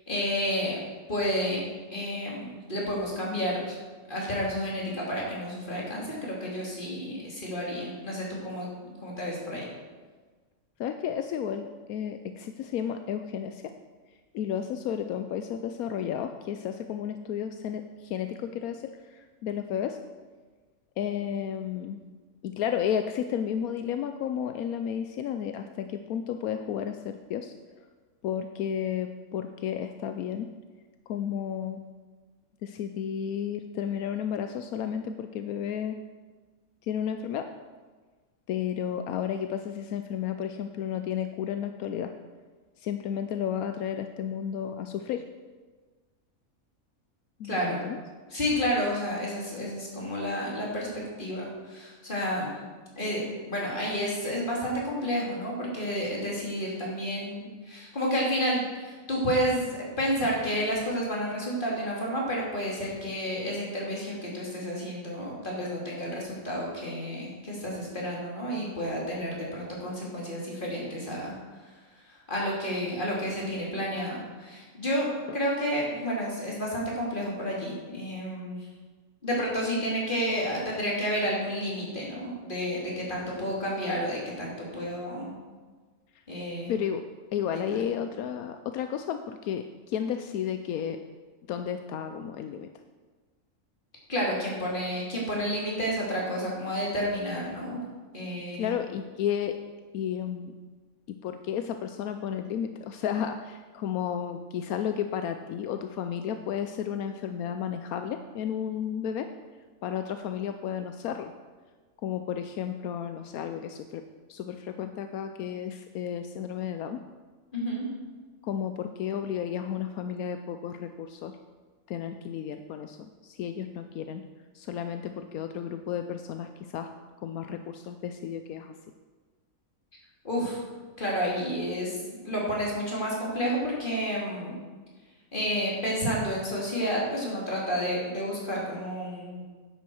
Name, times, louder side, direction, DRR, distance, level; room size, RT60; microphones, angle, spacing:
voice 1, 0.1-0.8 1.1-1.6 1.9-3.8 4.1-9.7 47.4-47.8 48.3-52.5 53.0-71.4 71.6-71.7 72.1-78.7 79.2-85.3 86.3-86.7 87.5-87.6 94.1-97.8 98.1-98.7 117.5-117.9 130.2-130.6 131.0-132.0 132.2-134.6 135.3-139.4, equal, 35° left, -3 dB, 3.0 m, -30 dB
voice 2, 10.8-13.7 14.3-20.0 21.0-22.0 22.4-27.5 28.2-30.5 31.1-31.8 32.6-36.0 36.8-37.5 38.5-42.1 42.8-45.2 47.4-48.0 75.3-75.4 86.7-87.0 87.3-91.0 91.5-92.7 97.0-97.1 98.5-99.6 99.9-100.6 101.1-109.3 109.8-111.3 112.0-114.0 114.3-117.0 118.4-121.4 121.9-123.0 123.2-124.2 124.5-126.9 127.2-128.7, left 9 dB, 80° left, 8 dB, 1.1 m, -32 dB
10.0 x 8.4 x 6.2 m, 1.4 s
omnidirectional pair, 1.5 m